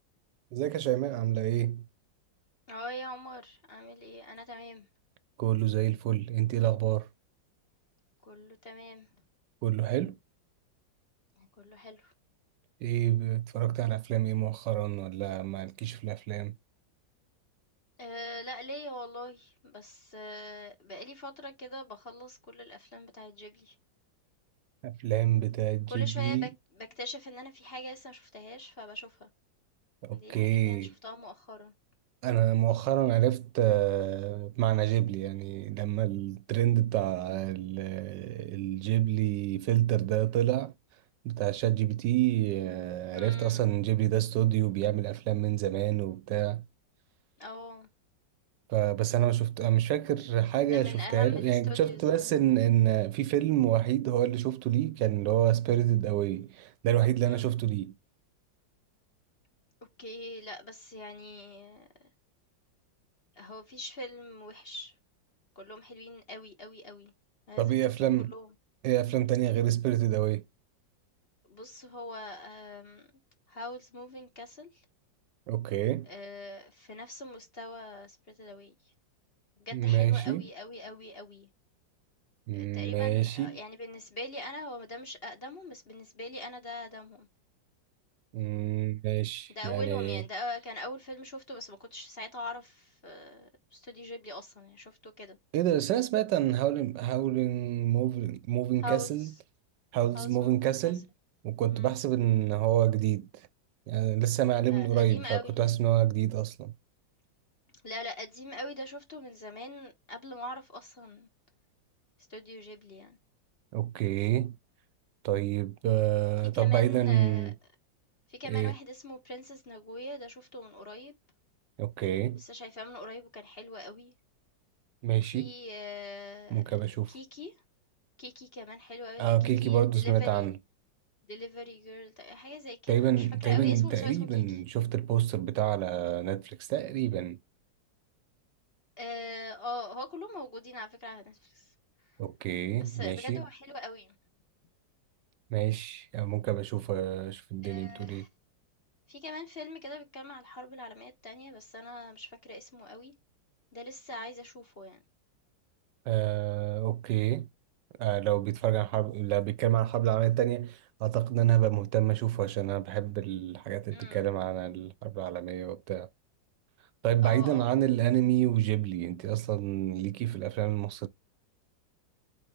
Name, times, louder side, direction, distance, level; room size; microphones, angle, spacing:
voice 1, 0.5-1.8 5.4-7.1 9.6-10.2 12.8-16.5 24.8-26.5 30.0-30.9 32.2-40.7 41.2-46.6 48.7-57.9 67.6-68.3 68.8-70.4 75.5-76.1 79.7-80.5 82.5-83.6 88.3-90.2 95.5-99.3 99.9-101.1 101.4-103.3 103.9-106.7 113.7-114.5 115.2-117.5 118.5-118.7 121.8-122.4 125.0-125.5 126.5-127.2 129.2-130.6 132.9-137.4 142.2-143.4 145.5-148.3 156.1-157.5 158.0-166.1 167.0-171.1, right 14 dB, 75° right, 1.1 m, -28 dB
voice 2, 2.7-4.9 8.2-9.1 11.4-12.1 18.0-23.7 25.9-26.5 26.8-29.3 30.1-31.7 43.1-43.7 47.4-47.9 50.7-52.2 57.2-57.5 60.0-61.9 63.4-64.9 65.6-67.1 67.5-68.5 71.5-73.1 73.5-74.8 76.1-78.7 79.6-81.5 82.5-87.3 89.5-95.4 98.8-99.3 100.1-100.9 101.7-102.0 104.7-105.6 107.8-111.3 112.3-113.2 116.5-117.5 118.3-121.1 122.3-124.1 125.2-126.6 126.9-127.5 128.2-130.5 131.3-134.6 139.0-141.7 142.8-144.1 147.6-148.3 149.1-153.1 153.7-155.0 163.9-164.3 167.2-167.7, left 1 dB, 40° left, 1.1 m, -43 dB
8.2 x 3.4 x 3.4 m
omnidirectional pair, 2.0 m